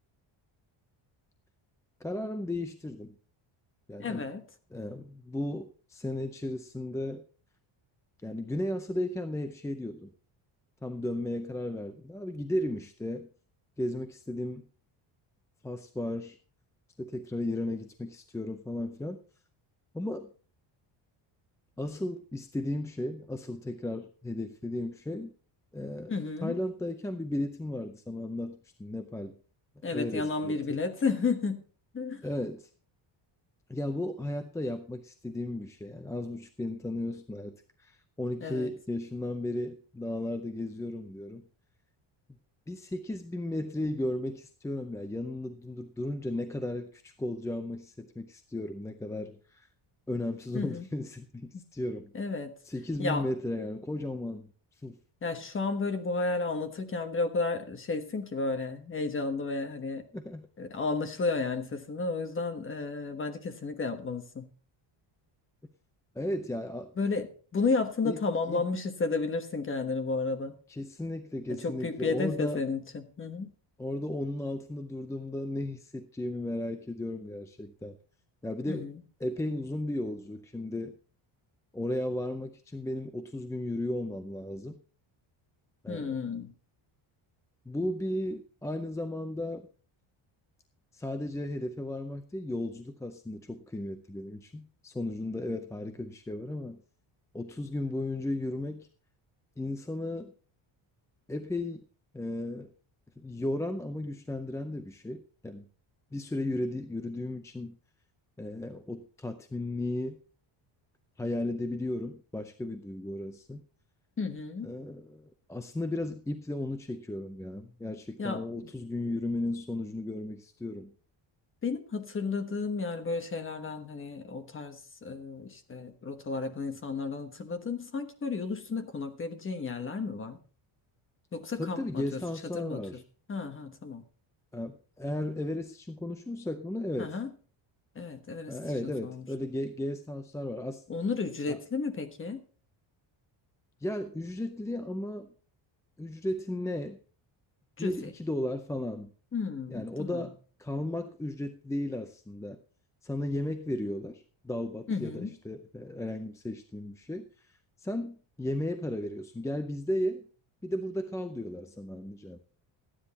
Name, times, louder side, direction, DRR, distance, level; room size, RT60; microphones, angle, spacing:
voice 1, 2.0-3.1 3.9-4.3 4.7-7.2 8.2-10.1 10.8-13.3 13.8-14.6 15.6-16.4 17.0-19.2 19.9-20.3 21.8-25.3 25.7-26.1 26.4-29.4 29.8-30.8 32.2-32.7 33.7-41.4 42.7-49.7 50.1-52.1 52.6-54.5 54.8-55.0 60.1-60.5 66.2-66.9 68.0-68.2 68.5-68.6 70.7-72.6 73.8-78.0 78.4-78.9 79.2-81.0 81.7-84.8 85.8-86.2 87.7-89.7 90.9-96.8 97.3-98.9 99.6-100.3 101.3-101.8 102.1-102.7 103.2-105.7 106.1-107.8 108.4-110.2 111.2-113.6 114.6-120.9 131.6-133.0 134.5-137.2 138.5-140.8 141.5-141.6 143.8-145.3 146.0-147.0 147.8-149.1 149.7-152.6 153.0-160.3 160.6-162.4, left 1 dB, 5° left, 8 dB, 0.5 m, -35 dB
voice 2, 4.0-4.4 26.1-26.5 29.8-31.6 31.9-32.2 38.4-38.7 50.5-50.9 51.5-51.6 52.1-52.5 53.0-53.3 55.2-60.0 60.6-64.5 67.0-67.3 67.5-70.6 71.5-73.5 78.7-78.9 85.9-86.5 114.2-114.7 118.2-118.4 121.6-130.4 131.3-132.2 132.5-132.8 133.3-134.0 137.0-137.3 137.9-138.6 138.8-139.3 140.9-142.4 147.8-148.1 149.3-150.2 154.9-155.3, left 4 dB, 25° left, 8 dB, 1.3 m, -32 dB
13.5 x 10.0 x 4.1 m, 0.39 s
cardioid pair, 165°, 50 cm